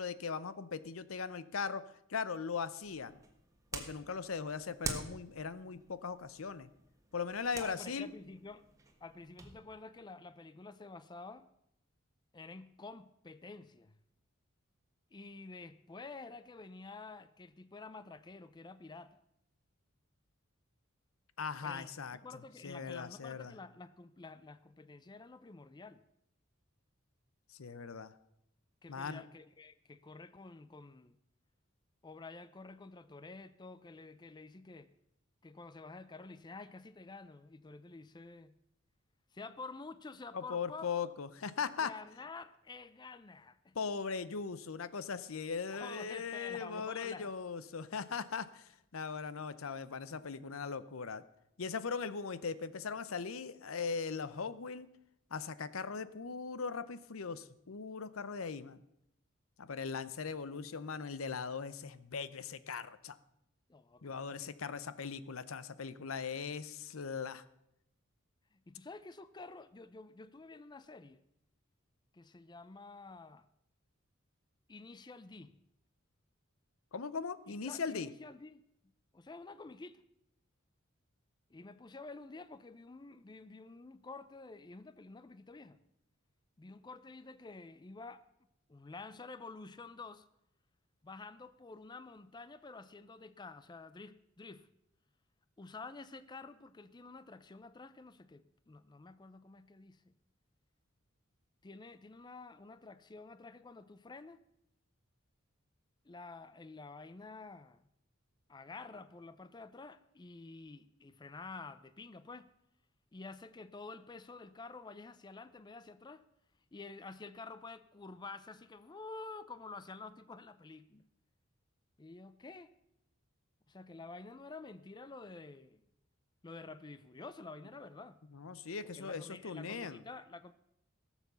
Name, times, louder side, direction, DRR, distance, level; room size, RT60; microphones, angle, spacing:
voice 1, 0.0-1.8 2.1-3.2 3.7-6.7 7.1-8.1 21.4-22.2 22.6-23.5 27.6-28.1 28.9-29.2 40.3-41.9 43.7-51.2 51.6-54.9 55.3-58.8 59.6-63.2 64.0-67.4 76.9-78.1 128.3-130.0, left 5 dB, 80° left, 15 dB, 0.7 m, -39 dB
paper flicked, 2.8-9.6, right 3 dB, 15° right, 1.5 m, -47 dB
voice 2, 7.5-8.6 9.0-11.5 12.3-14.0 15.1-19.2 21.6-21.9 22.2-26.0 28.8-31.2 32.0-34.9 35.4-38.6 39.3-40.9 41.8-43.8 45.7-47.3 63.7-64.5 68.5-71.2 72.1-73.5 74.7-75.6 77.6-78.6 79.1-80.0 81.5-85.8 86.6-88.2 88.7-90.3 91.0-94.7 95.6-100.1 101.6-104.4 106.0-107.8 108.5-112.5 113.1-116.2 116.7-121.1 122.0-122.7 123.7-125.8 126.4-128.2 128.9-130.5, left 3 dB, 20° left, 14 dB, 0.4 m, -50 dB
17.0 x 7.3 x 6.8 m, 0.81 s
head